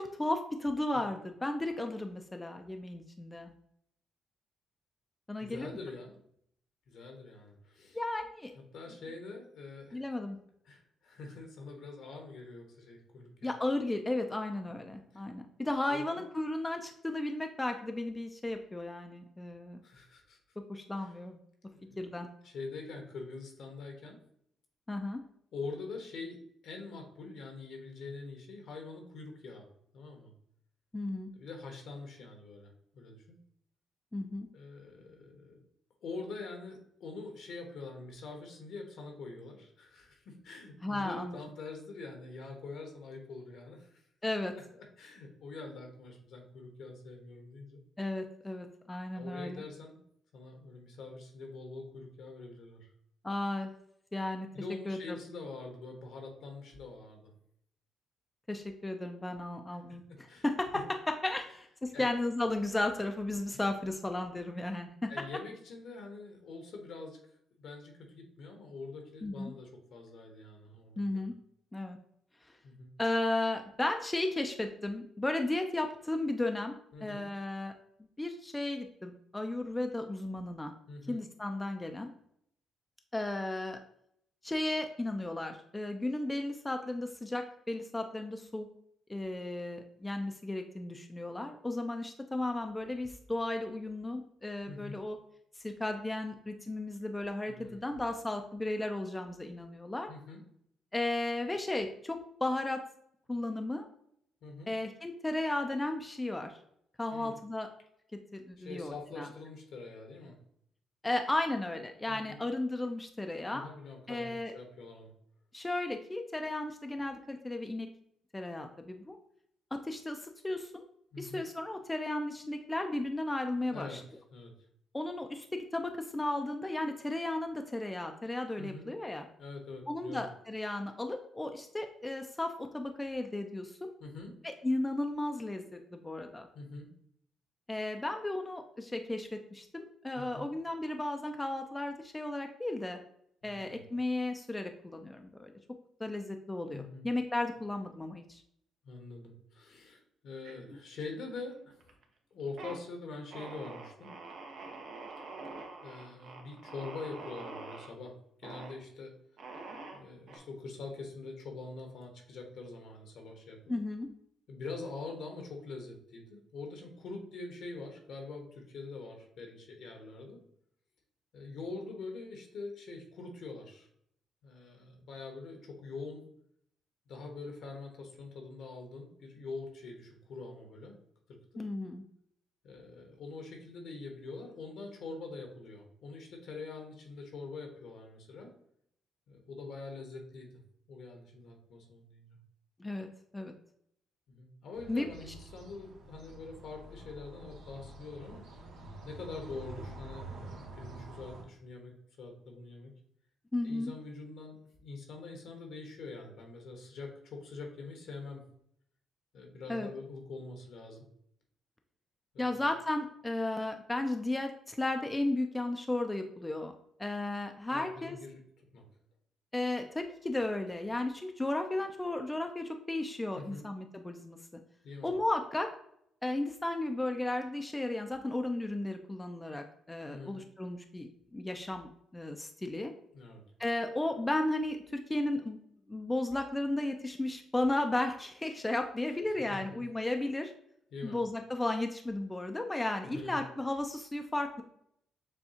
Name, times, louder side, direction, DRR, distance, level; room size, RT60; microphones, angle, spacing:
voice 1, 0.0-3.5 5.3-5.7 7.9-8.5 9.9-10.4 13.4-19.8 20.7-21.4 22.0-22.3 24.9-25.2 30.9-31.3 34.1-34.5 40.8-41.3 44.2-44.5 48.0-49.6 53.2-53.7 54.1-54.5 54.9-55.2 58.5-60.8 61.2-65.1 69.2-69.5 71.0-71.3 71.7-72.0 73.0-77.7 78.2-80.7 81.1-82.1 83.1-83.8 84.4-88.7 89.1-95.2 95.6-100.1 100.9-102.8 103.3-103.9 104.7-106.6 107.0-107.7 108.3-109.3 111.0-113.7 114.1-114.5 115.5-117.9 118.3-119.2 119.7-120.8 121.2-124.0 124.9-129.3 129.9-133.9 134.4-136.5 137.7-143.0 143.4-145.5 146.0-148.4 163.7-164.1 181.6-182.0 192.8-193.1 193.3-193.5 194.9-195.1 203.5-203.9 209.7-209.9 212.4-216.7 217.0-218.2 219.5-224.4 225.0-225.7 226.2-232.9 233.6-235.6 235.9-240.5 241.0-244.6, left 2 dB, 15° left, 5 dB, 0.4 m, -34 dB
voice 2, 5.4-6.2 6.9-8.0 8.7-10.0 10.6-13.5 14.7-15.2 15.9-16.2 19.8-20.4 21.0-21.1 21.7-22.0 22.4-24.2 25.5-26.4 26.6-29.7 29.9-30.3 31.3-33.4 34.5-35.6 36.0-44.0 44.5-47.8 49.1-50.0 50.3-52.9 54.5-57.3 60.1-60.4 60.7-60.8 61.9-62.1 63.5-63.6 65.1-67.2 67.6-71.2 72.6-72.9 76.9-77.3 80.9-81.2 94.7-95.0 97.5-98.0 100.1-100.4 104.4-104.7 107.1-107.3 108.6-110.4 112.1-112.4 113.5-115.1 121.1-121.4 123.7-124.0 124.3-124.5 128.6-128.9 129.4-130.3 134.0-134.3 136.5-136.9 140.1-140.5 143.4-143.8 146.7-147.1 148.8-151.8 152.3-154.1 155.8-159.1 159.9-163.8 164.5-170.4 171.3-173.9 174.4-176.2 177.1-181.0 181.3-181.7 182.6-188.5 189.3-190.6 190.9-192.4 194.3-198.5 199.0-202.9 203.6-208.4 209.3-211.0 212.3-212.6 217.7-218.8 223.3-223.7 224.8-225.1 230.1-230.4 233.1-233.4 239.5-239.8 240.9-241.2 243.0-243.4, left 3 dB, 75° left, 3 dB, 1.2 m, -45 dB
sound 1, 150.4-151.2 151.5-152.0 152.4-152.8 153.3-157.9 158.4-158.8 159.4-160.4, right 3 dB, 70° right, 0.8 m, -46 dB
sound 2, 194.7-201.4, right 2 dB, 90° right, 1.2 m, -48 dB
6.9 x 2.3 x 2.8 m, 0.70 s
cardioid pair, 90°, 0 cm